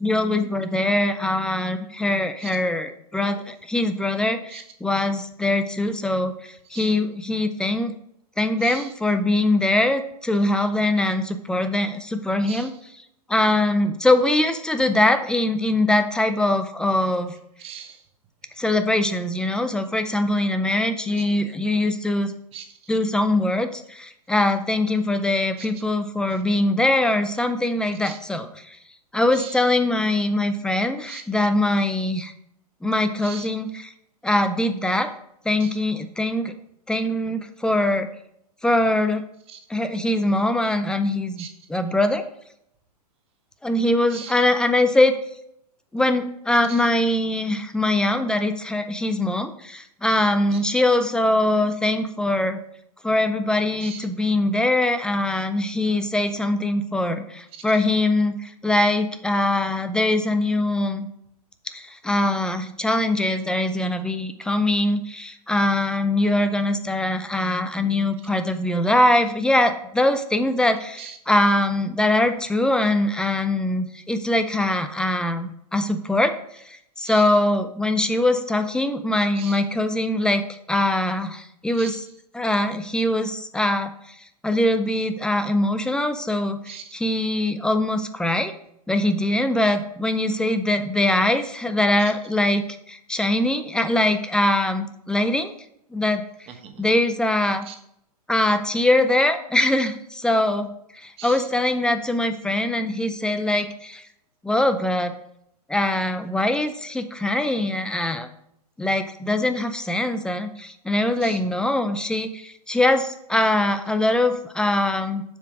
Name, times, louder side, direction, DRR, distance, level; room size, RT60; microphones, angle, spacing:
voice 1, 0.0-7.9 8.4-12.7 13.3-17.3 18.6-22.3 22.9-28.8 29.1-32.3 32.8-33.9 34.2-35.1 35.5-36.5 36.9-38.1 38.6-39.2 39.7-42.2 43.6-45.1 45.9-52.6 53.0-61.1 61.7-82.1 82.3-84.2 84.4-88.5 88.9-95.5 95.9-96.5 96.8-97.7 98.3-100.7 100.9-104.0 104.4-105.1 105.7-108.3 108.8-115.2, left 1 dB, 5° left, 9 dB, 0.5 m, -22 dB
voice 2, 8.6-8.9 12.4-12.7 17.6-18.0 21.2-21.3 22.5-22.9 25.6-25.7 28.0-28.2 29.3-29.6 31.1-31.2 33.2-33.5 35.6-35.8 39.5-39.6 41.4-41.5 44.1-44.3 46.7-46.9 50.5-50.6 53.8-54.1 57.5-57.6 71.0-71.2 77.0-77.2 79.4-79.6 81.7-81.9 86.7-86.9 92.0-92.1 96.5-96.9 97.6-97.7 101.2-101.5 111.2-111.4, right 8 dB, 30° right, 6 dB, 1.1 m, -40 dB
6.8 x 4.8 x 4.8 m, 0.74 s
hypercardioid pair, 110°, 20 cm